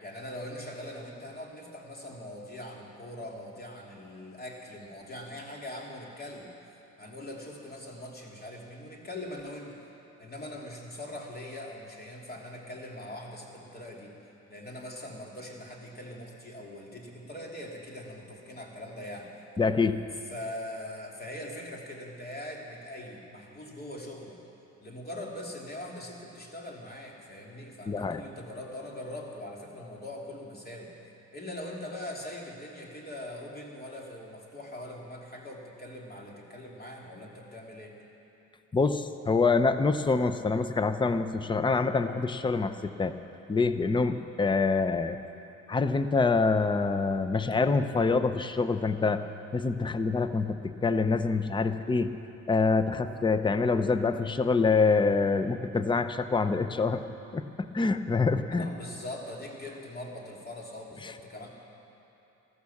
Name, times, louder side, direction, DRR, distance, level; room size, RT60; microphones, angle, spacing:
voice 1, 0.0-6.5 7.0-9.7 10.2-14.1 14.5-19.3 20.3-24.4 24.8-30.9 31.3-37.9 58.5-61.5, left 1 dB, 30° left, -1 dB, 2.9 m, -42 dB
voice 2, 19.6-20.0 27.9-28.2 38.7-43.1 43.5-45.2 45.7-49.2 49.5-52.1 52.5-57.0 57.3-58.7 61.0-61.1, left 4 dB, 15° left, 10 dB, 0.7 m, -26 dB
14.5 x 13.0 x 7.2 m, 3.0 s
cardioid pair, 90°, 30 cm